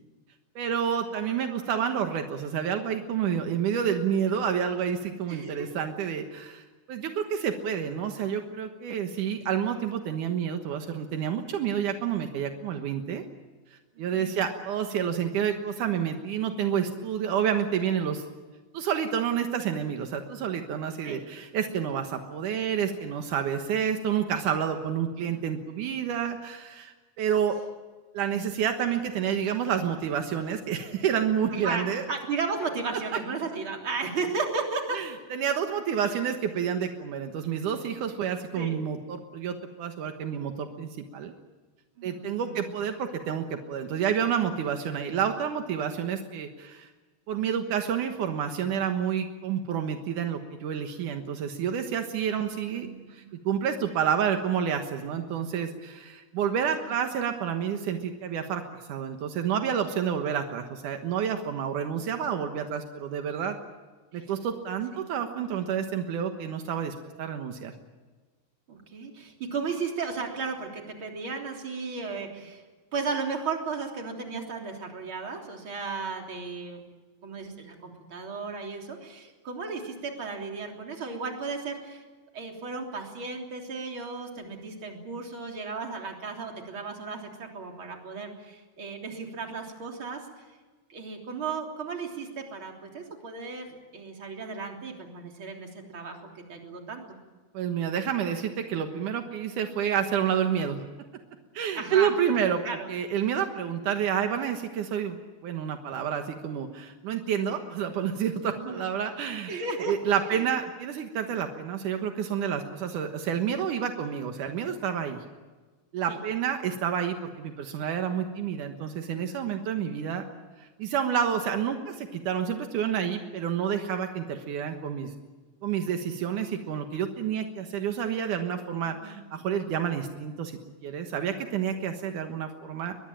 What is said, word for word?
Pero también me gustaban los retos, o sea, había algo ahí como medio en medio del miedo, había algo ahí sí como interesante de, pues, yo creo que se puede, ¿no? O sea, yo creo que sí, al mismo tiempo tenía miedo, te voy a ser tenía mucho miedo ya cuando me caía como el veinte. Yo decía: "Oh, cielos, ¿en qué cosa me metí? No tengo estudio". Obviamente vienen los tú solito, no necesitas enemigos, o sea, tú solito, ¿no? Así de: Sí. "Es que no vas a poder, es que no sabes esto, nunca has hablado con un cliente en tu vida". Pero la necesidad también que tenía, digamos, las motivaciones, que eran muy Ah, grandes. ah, digamos motivaciones, no esas tiran. Tenía dos motivaciones que pedían de comer. Entonces, mis dos hijos fue así como mi Sí. motor, yo te puedo asegurar que mi motor principal, de Ujú. tengo que poder porque tengo que poder. Entonces, ya había una motivación ahí. La otra motivación es que por mi educación e información era muy comprometida en lo que yo elegía. Entonces, si yo decía sí, era un sí, y cumples tu palabra, a ver cómo le haces, ¿no? Entonces, volver atrás era para mí sentir que había fracasado. Entonces, no había la opción de volver atrás, o sea, no había forma, o renunciaba o volvía atrás, pero de verdad me costó tanto Sí. trabajo encontrar este empleo que no estaba dispuesta a renunciar. Okey. ¿Y cómo hiciste? O sea, claro, porque te pedían así, eh, pues, a lo mejor cosas que no tenías tan desarrolladas, o sea, de, como dices, en la computadora y eso. ¿Cómo le hiciste para lidiar con eso? Igual puede ser, eh, fueron pacientes ellos, te metiste en cursos, llegabas a la casa o te quedabas horas extra como para poder, eh, descifrar las cosas. Eh, ¿cómo cómo le hiciste para, pues eso, poder, eh, salir adelante y permanecer en ese trabajo que te ayudó tanto? Pues mira, déjame decirte que lo primero que hice fue hacer a un lado el miedo. Es lo Ajá, primero, claro. porque el miedo a preguntar de: "Ay, van a decir que soy", bueno, una palabra así como, no entiendo, o sea, por no decir otra palabra, eh, la pena, tienes que quitarte la pena, o sea, yo creo que son de las cosas, o sea, el miedo iba conmigo, o sea, el miedo estaba ahí. La Sí. pena estaba ahí porque mi personalidad era muy tímida. Entonces, en ese momento de mi vida, hice a un lado, o sea, nunca se quitaron, siempre estuvieron ahí, pero no dejaba que interfirieran con mis con mis decisiones y con lo que yo tenía que hacer. Yo sabía de alguna forma, a lo mejor le llaman instinto si tú quieres, sabía que tenía que hacer de alguna forma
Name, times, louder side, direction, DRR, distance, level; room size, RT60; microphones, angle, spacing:
voice 1, 0.6-13.2 14.0-18.2 18.7-27.6 28.1-32.1 34.9-41.3 42.0-46.9 47.3-63.5 64.1-67.7 97.5-100.8 101.5-102.6 102.9-105.2 105.4-115.2 115.9-120.2 120.6-125.1 125.6-133.0, right 8 dB, 80° right, 6 dB, 1.8 m, -29 dB
voice 2, 1.3-1.7 5.3-5.7 14.1-14.4 21.0-21.2 25.1-25.4 31.5-35.0 36.0-36.1 38.5-38.8 42.0-42.7 52.6-53.3 56.8-56.9 62.0-62.1 64.1-64.2 64.9-65.0 68.7-72.6 72.9-76.8 77.2-82.0 82.3-90.5 90.9-96.2 96.5-97.0 101.7-102.1 102.6-102.9 107.5-107.6 108.5-108.8 109.5-109.9 110.2-110.5 113.8-114.1 116.1-116.2 129.0-129.2, right 4 dB, 30° right, 2 dB, 3.4 m, -35 dB
22.0 x 22.0 x 8.8 m, 1.3 s
omnidirectional pair, 5.7 m